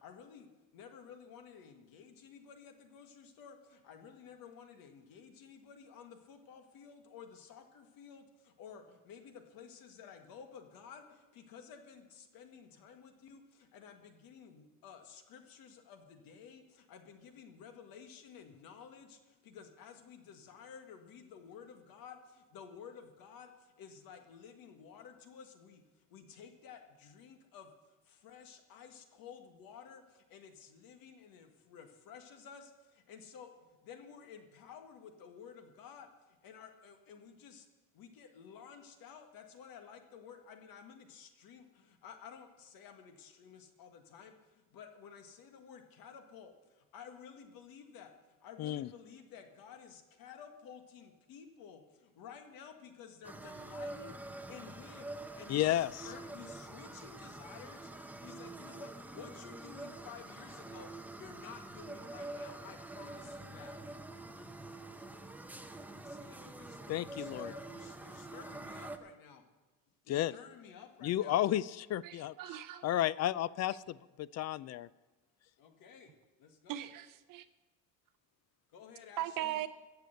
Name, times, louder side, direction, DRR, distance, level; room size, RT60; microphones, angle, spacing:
voice 1, 0.0-0.5 0.7-8.2 8.6-16.6 16.9-19.2 19.4-22.2 22.5-23.5 23.8-25.8 26.1-27.7 28.2-30.0 30.3-32.7 33.1-33.5 33.8-36.1 36.4-37.6 38.0-41.6 42.0-44.3 44.7-46.5 46.9-48.1 48.4-51.8 52.2-54.2 54.5-55.6 56.1-57.9 58.2-60.9 61.2-63.8 66.1-69.4 70.1-71.4 75.6-76.1 76.4-76.9 78.7-79.5, left 7 dB, 75° left, 6 dB, 1.8 m, -53 dB
voice 2, 48.6-48.9 55.5-56.1 66.9-67.5 70.1-70.4 71.0-72.3 72.8-74.9, left 13 dB, 50° left, 20 dB, 0.4 m, -32 dB
sound 1, 53.2-69.0, right 2 dB, 5° right, 0.8 m, -46 dB
voice 3, 72.0-72.9 76.7-77.4 79.2-79.7, right 13 dB, 65° right, 12 dB, 0.6 m, -39 dB
16.0 x 6.8 x 8.2 m, 1.2 s
cardioid pair, 110°, 35 cm